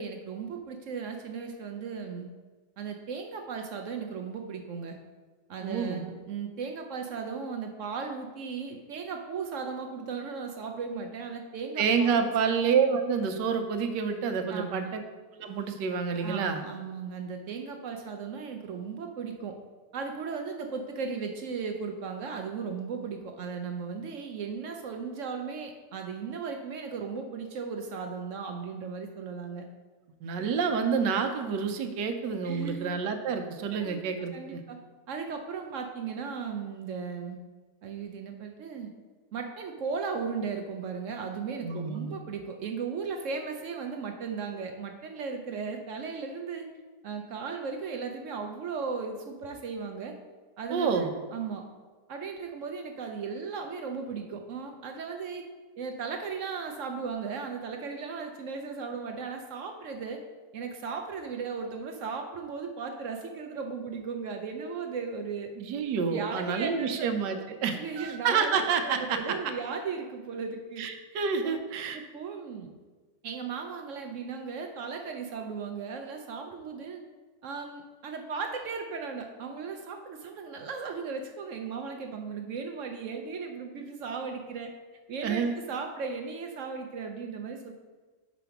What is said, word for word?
எனக்கு ரொம்ப பிடிச்சதுனா, சின்ன வயசுல வந்து அந்த தேங்கா பால் சாதம் எனக்கு ரொம்ப பிடிக்குங்க. அது ஓ! ம் தேங்கா பால் சாதம், அந்த பால் ஊத்தி தேங்கா பூ சாதமா குடுத்தாங்கன்னா, நான் சாப்பிடவே மாட்டேன். ஆனா தேங்கா தேங்கா பால் பால்லயே வந்து அந்த சோற கொதிக்க விட்டு, அத கொஞ்சம் ஆமா. பட்டை, கிராம்புலாம் போட்டு செய்வாங்க இல்லைங்களா? ஆமா, ஆமாங்க. அந்த தேங்கா பால் சாதம்னா எனக்கு ரொம்ப பிடிக்கும். அது கூட வந்து இந்த கொத்துக்கறி வச்சு குடுப்பாங்க. அதுவும் ரொம்ப பிடிக்கும். அத நம்ம வந்து என்ன செஞ்சாலுமே, அது இன்ன வரைக்குமே எனக்கு ரொம்ப பிடிச்ச ஒரு சாதம் தான் அப்டின்ற மாரி சொல்லலாங்க. நல்லா வந்து நாக்குக்கு ருசி கேட்குதுங்க உங்களுக்கு. நல்லா தான் இருக்கு. சொல்லுங்க கண்டிப்பா, கேட்கறதுக்கு. கண்டிப்பா. அதுக்கப்புறம் பார்த்தீங்கன்னா, இந்த ஐயோ! இது என்ன பாட்டு? மட்டன் கோலா உருண்ட இருக்கும் பாருங்க. அதுவுமே எனக்கு ஆமாங்க. ரொம்ப பிடிக்கும். எங்க ஊர்ல ஃபேமஸே வந்து மட்டன் தாங்க. மட்டன்ல இருக்கிற தலையிலருந்து அ கால் வரைக்கும் எல்லாத்தையுமே அவ்ளோ சூப்பரா செய்வாங்க. அதனால ஓ! ஆமா. அப்டின்ட்டு இருக்கும்போது எனக்கு அது எல்லாமே ரொம்ப பிடிக்கும். அ அதுல வந்து எ தலக்கறிலாம் சாப்பிடுவாங்க. அந்த தலக்கறிலாம் சின்ன வயசுல சாப்பிட மாட்டேன். ஆனா சாப்பிடுறது எனக்கு சாப்பிடுறத விட ஒருத்தவங்கள சாப்பிடும்போது பார்த்து ரசிக்கிறது ரொம்ப பிடிக்குங்க. அது என்னவோ அது ஒரு ஐய்யய்யோ! அ வியாதியா நல்ல என்னன்னு தெரியல. விஷயமாச்சே. நான் மட்டும் இல்ல. அது ஏதோ ஒரு வியாதி இருக்கு போல இருக்கு. இப்போ எங்க மாமாங்கலாம் எப்படின்னாங்க, தலக்கறி சாப்பிடுவாங்க. அதெல்லாம் சாப்பிடும்போது, ஆம் அத பார்த்துட்டே இருப்பேன் நானு. அவங்கலாம் சாப்பிடுங்க, சாப்பிடுங்க நல்லா சாப்பிடுங்க வச்சுக்கோங்க. எங்க மாமாலாம் கேட்பாங்க, "உனக்கு வேணுமாடி? ஏன்டி என்ன இப்டி இப்டி இப்டி சாவடிக்கிற? வேணும்னு எடுத்து சாப்பிட என்னையே சாவடிக்கிற?" அப்படின்ற மாரி சொல்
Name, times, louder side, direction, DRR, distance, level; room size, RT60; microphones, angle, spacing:
voice 1, 0.0-2.3 2.8-5.0 5.5-12.3 14.5-14.9 16.2-19.5 19.9-29.7 32.4-33.0 33.7-34.0 34.3-34.8 35.1-37.4 37.8-38.9 39.3-46.7 47.0-50.1 50.6-51.6 52.1-55.5 55.8-60.2 60.5-65.5 66.1-67.1 67.7-68.6 68.8-71.6 71.9-72.7 73.2-77.0 77.4-84.7 85.1-87.7, right 5 dB, 65° right, 4 dB, 0.8 m, -36 dB
voice 2, 5.6-6.0 11.8-15.0 15.4-16.6 30.2-34.6 41.6-42.1 50.7-51.1 65.6-69.2 70.8-72.0 85.2-85.5, right 6 dB, 90° right, 6 dB, 1.3 m, -28 dB
5.1 x 5.0 x 5.7 m, 1.3 s
omnidirectional pair, 1.8 m